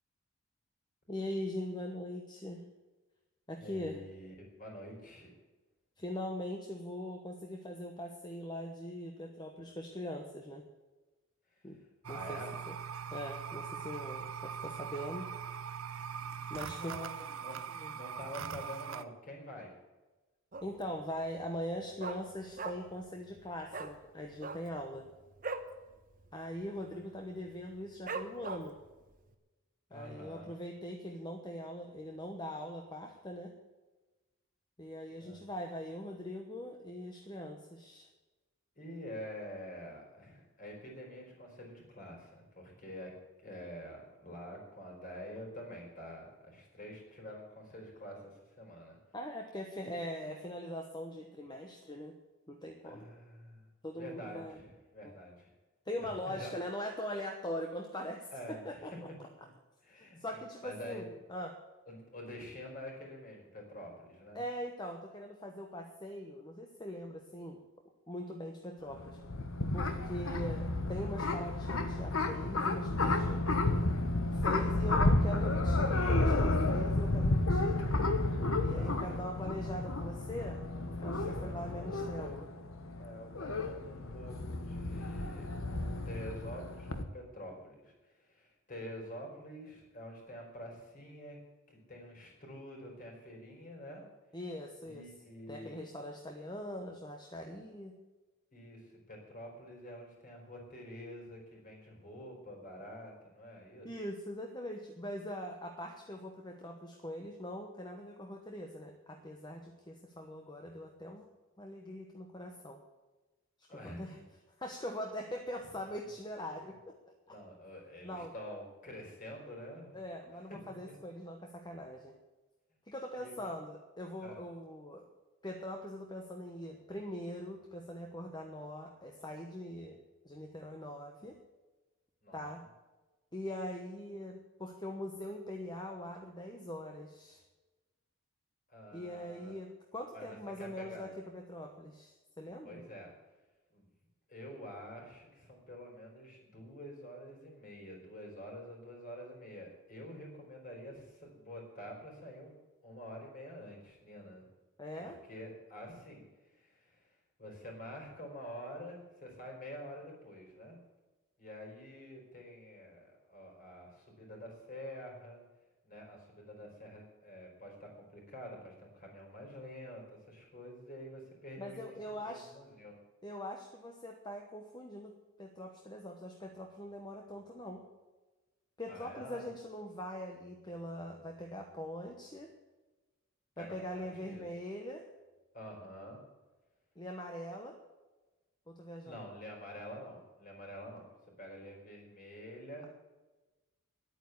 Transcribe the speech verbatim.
E aí, gente, boa noite. E Aqui, aí, boa noite. finalmente vou conseguir fazer o passeio lá de Petrópolis com as crianças, né? Não sei se você, é, não sei se você ficou sabendo, mas fi- Não, não, não tava sabendo não. Quem vai? então, vai, amanhã as crianças têm conselho de classe, né? A gente não tem aula. Aí o Rodrigo tá me devendo isso já tem um ano. Aí eu Aham. aproveitei que ele não tem aula, ele não dá aula quarta, né? E aí a gente vai, vai eu, Rodrigo e as crianças. E é a epidemia de conselho de classe, né? Porque é, lá com a Déia também, tá? As três tiveram conselho de classe essa semana. Ah, é porque é, fi- é finalização de trimestre, né? Não tem como. Ah, Todo mundo verdade, vai. verdade. Tem uma lógica, Já, né? Não é tão aleatório quanto parece. é. Só que, tipo Mas aí, assim, ah, o, o destino é aquele mesmo, Petrópolis, né? é, então, eu tô querendo fazer o passeio, não sei se você lembra, assim, muito bem de Petrópolis, porque tem umas paradas que a gente já fez, umas que a gente fez e eu não quero repetir. Então, a gente não fez e eu quero repetir. E aí eu quero dar uma planejada com você, eu acho que você vai dar menos tempo. É, eu conheço um pouco de Teresópolis com Petrópolis. Teresópolis é onde tem a pracinha, que tem o strudel, tem a feirinha, né? Isso, isso. Tem aquele E restaurante italiano, churrascaria. isso, e Petrópolis é onde tem a Rua Teresa, que vende roupa barata, não é isso? Isso, exatamente. Mas a, a parte que eu vou para Petrópolis com eles não tem nada a ver com a Rua Teresa, né? Apesar de que você falou agora, deu até um- uma alegria aqui no coração. Acho que eu vou até, acho que eu vou até repensar meu itinerário. Não, eles Não, estão crescendo, né? é, mas não vou fazer isso com eles não, que é sacanagem. O que que eu tô E, pensando? Eu vou, ah, eu- Petrópolis eu tô pensando em ir primeiro, tô pensando em acordar no, é, sair de, de Niterói nove, tá? nove. E aí, porque o Museu Imperial abre dez horas. E Ah, aí, quanto mas tempo você mais ou quer menos pegar. daqui para Petrópolis? Você lembra? Pois é, eu acho que são pelo menos duas horas e meia, duas horas a duas horas e meia. Eu recomendaria sa- botar pra sair um- uma hora e meia antes, Nina, É? porque assim, você marca uma hora, você sai meia hora depois, né? E aí tem eh, a, a subida da serra, né? A subida da serra eh, pode estar complicada, pode ter um caminhão mais lento, essas coisas, e aí você perdeu o Mas eu, início eu do, do acho, museu. eu acho que você está confundindo Petrópolis e Teresópolis. Acho que Petrópolis não demora tanto, não. Petrópolis a Ah, gente não vai ali pela. Vai pegar a ponte, vai pega a pegar a linha ponte, isso. vermelha, Aham. linha amarela, ou tô Não, viajando? linha amarela não. Linha amarela não. Você pega a linha vermelha.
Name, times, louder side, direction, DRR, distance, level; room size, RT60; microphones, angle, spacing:
voice 1, 1.1-2.6 3.5-4.0 6.0-10.6 11.6-11.8 12.1-12.4 12.7-12.8 13.1-15.3 16.5-17.1 17.7-17.9 20.6-25.1 26.3-28.8 29.9-33.5 34.8-38.1 49.1-52.1 52.5-53.1 53.8-54.6 55.0-55.1 55.8-58.9 59.9-61.5 64.3-67.6 68.1-69.2 69.7-73.4 74.3-77.8 78.6-80.6 80.9-82.3 94.3-95.0 95.5-97.9 103.8-111.3 111.6-112.8 113.6-114.2 114.6-116.9 118.0-118.3 119.9-122.2 122.9-125.0 125.4-130.0 130.2-131.4 132.3-132.6 133.3-137.4 138.9-142.8 154.8-155.2 171.6-172.5 173.2-175.1 175.4-177.8 178.8-182.5 183.6-185.0 187.0-187.8 188.7-189.2, left 1 dB, 20° left, 3 dB, 1.1 m, -42 dB
voice 2, 3.6-5.3 11.5-11.8 12.0-12.5 16.7-17.6 17.8-19.7 29.9-30.5 35.2-35.4 38.7-43.1 43.4-49.0 52.8-53.7 53.9-55.5 56.0-56.5 58.3-58.8 59.8-61.1 61.9-64.4 78.7-79.2 81.2-82.4 83.0-85.5 86.0-91.4 91.7-94.0 94.8-95.8 98.5-103.9 113.7-114.3 117.3-120.0 123.2-123.3 124.2-124.4 132.2-132.5 138.7-139.5 140.1-141.1 142.6-143.1 143.7-143.8 144.3-152.5 152.8-154.4 155.0-160.8 161.4-165.4 165.8-173.0 178.9-179.4 183.6-184.5 185.5-186.2 189.0-191.1 191.4-192.9, equal, 40° left, 0 dB, 4.7 m, -47 dB
sound 1, 12.0-19.0, right 7 dB, 85° right, 0.7 m, -41 dB
Dog, 20.5-20.9 21.2-21.3 21.6-23.0 23.3-23.4 23.7-23.9 24.3-25.7 26.1-26.3 26.5-26.9 27.4-27.5 28.1-28.9 29.3-29.4, right 4 dB, 40° right, 1.0 m, -40 dB
sound 2, 68.9-87.0, left 2 dB, 75° left, 1.2 m, -32 dB
11.0 x 9.1 x 9.4 m, 1.2 s
head